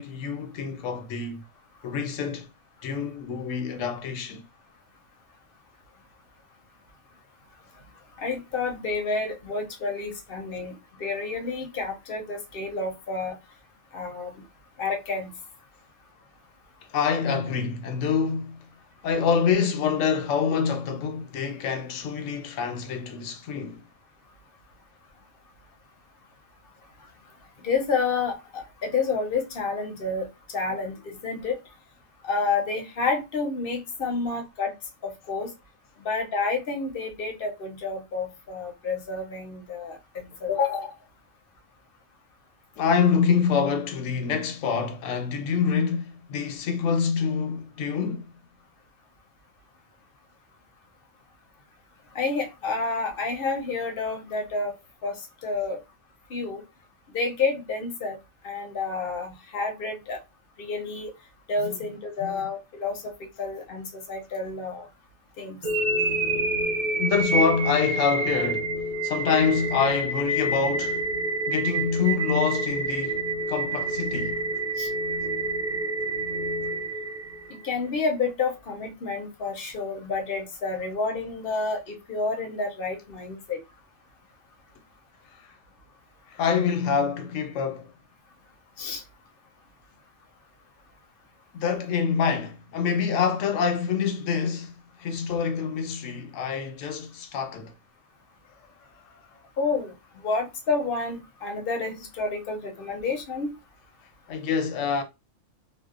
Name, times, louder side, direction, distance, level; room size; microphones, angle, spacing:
voice 1, 0.0-1.4 1.8-2.5 2.8-4.4 16.9-18.6 19.0-23.8 34.1-34.4 42.8-48.2 61.6-61.8 62.2-62.4 67.0-68.7 69.0-71.0 71.5-73.2 73.5-74.4 86.3-87.9 91.5-94.7 95.0-97.7 104.3-105.0, left 6 dB, 85° left, 0.9 m, -26 dB
voice 2, 8.2-13.4 13.9-14.3 14.8-15.3 27.6-30.3 30.5-31.6 32.2-34.7 35.0-35.5 36.0-40.0 40.4-40.9 52.1-54.7 55.0-55.1 55.4-55.8 56.3-56.6 57.1-58.2 58.4-60.2 60.6-61.1 61.5-64.9 65.4-65.6 74.8-74.9 77.5-83.6 88.8-89.0 99.6-99.9 100.2-103.5, left 4 dB, 60° left, 0.7 m, -29 dB
sound 1, 65.6-77.7, right 2 dB, 75° right, 0.3 m, -28 dB
2.7 x 2.0 x 2.3 m
omnidirectional pair, 1.3 m